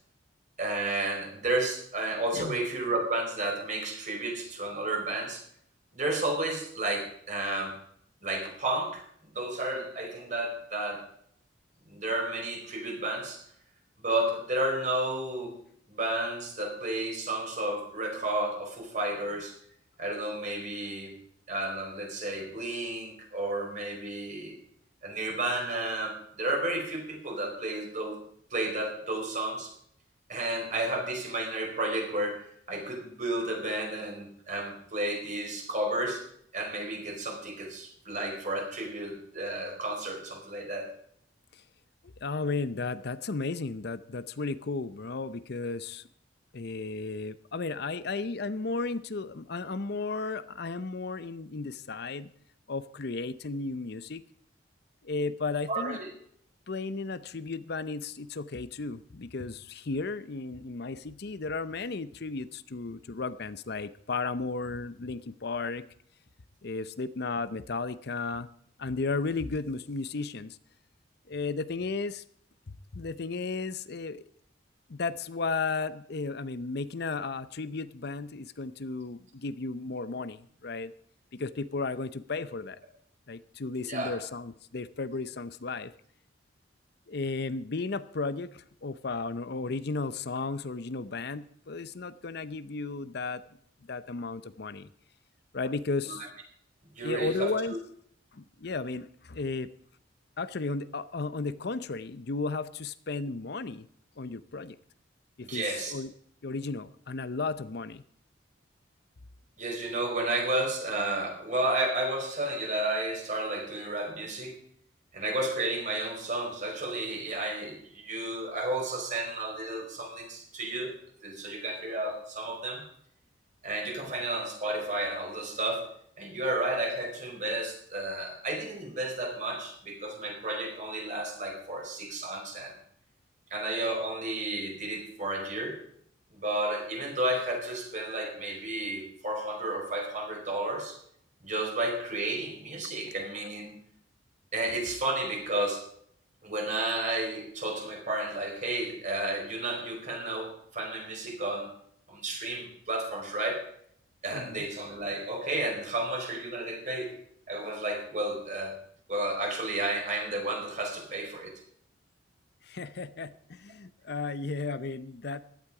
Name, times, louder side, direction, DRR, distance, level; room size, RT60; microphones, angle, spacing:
voice 1, 0.6-5.4 5.9-7.8 8.2-11.1 11.8-13.4 14.0-15.6 15.9-19.5 20.0-21.1 21.5-24.6 25.0-28.2 28.5-29.7 30.3-36.2 36.5-40.9 55.7-56.1 83.8-84.2 96.1-96.2 96.9-97.8 105.4-105.9 109.6-114.6 115.1-120.9 121.2-122.8 123.6-125.9 126.2-132.7 133.5-135.8 136.3-141.0 141.4-143.8 144.5-145.8 146.4-151.7 152.1-153.6 154.2-157.2 157.5-158.8 159.1-161.5, right 1 dB, 45° right, 1 dB, 4.7 m, -32 dB
voice 2, 42.2-46.1 46.5-52.3 52.7-54.2 55.0-56.0 56.7-65.8 66.6-68.5 68.8-70.6 71.3-72.2 72.9-74.2 74.9-80.9 81.3-82.8 83.3-85.9 87.1-93.4 93.9-94.9 95.5-96.3 97.0-97.8 98.3-99.7 100.4-103.9 104.2-104.8 105.4-106.1 106.4-108.0 124.0-124.1 154.3-154.7 162.6-165.4, left 3 dB, 60° left, 14 dB, 0.7 m, -34 dB
16.0 x 12.0 x 4.9 m, 0.65 s
head